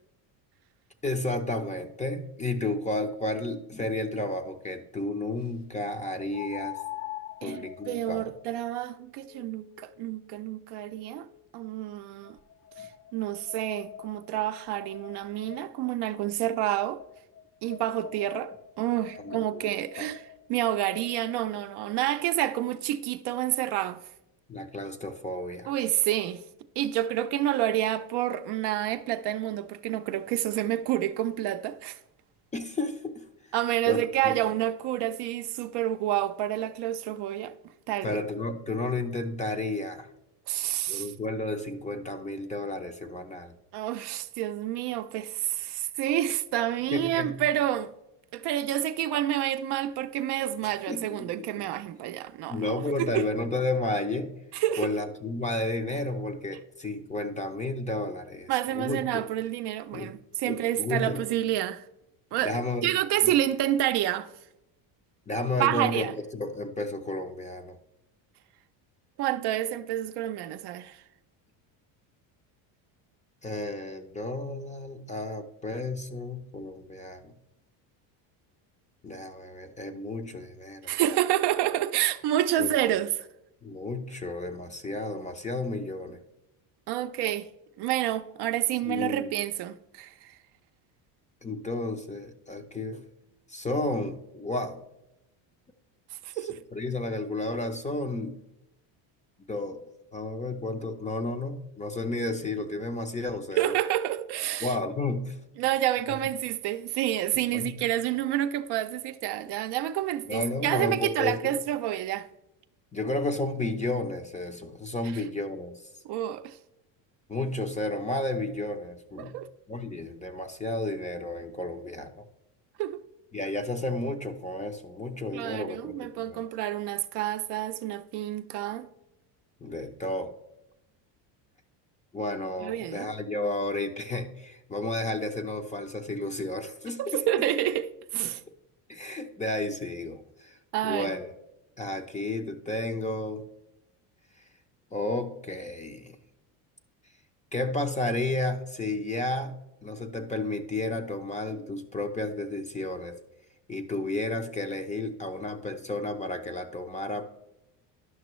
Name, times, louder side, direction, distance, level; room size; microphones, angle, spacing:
voice 1, 1.0-6.8 7.4-8.3 19.2-19.7 20.0-20.1 24.5-25.7 32.5-33.2 33.9-34.3 38.0-40.1 40.9-43.5 46.9-47.4 50.9-51.3 51.6-51.7 52.5-54.3 54.8-59.3 59.9-60.1 60.5-61.2 62.4-62.9 63.2-63.4 65.3-66.1 66.3-67.8 73.4-77.3 79.0-80.9 82.6-82.7 83.6-86.2 88.9-89.3 91.4-93.1 93.5-94.8 96.5-98.4 99.5-99.8 100.1-103.8 104.6-105.4 106.1-106.2 107.5-107.7 110.3-111.6 112.9-115.8 117.3-119.4 119.7-122.2 123.3-126.4 129.6-130.3 132.1-137.2 138.2-138.3 138.9-140.6 140.8-141.3 141.8-143.4 144.9-146.2 147.5-153.2 153.7-157.3, left 2 dB, 15° left, 0.6 m, -32 dB
Hallow Tube Whistle, 3.7-3.8 6.3-11.5 12.2-15.9 17.0-21.5, left 11 dB, 55° left, 0.8 m, -44 dB
voice 2, 7.4-11.3 11.5-12.4 12.8-12.9 13.1-17.0 17.6-24.0 25.7-26.4 26.8-32.0 33.5-37.5 37.9-38.2 40.5-41.1 43.7-47.9 48.3-52.7 53.0-53.3 54.5-54.9 58.5-61.9 62.3-62.5 62.8-64.3 65.6-66.1 69.2-71.0 80.9-83.3 86.9-87.5 87.8-90.3 96.2-96.6 103.6-104.7 105.6-112.3 116.0-116.6 119.2-119.5 122.8-123.0 125.3-128.9 132.6-133.1 137.0-138.4 140.7-141.1, right 13 dB, 55° right, 0.5 m, -29 dB
11.0 x 5.9 x 3.0 m
supercardioid pair, 100°, 50 cm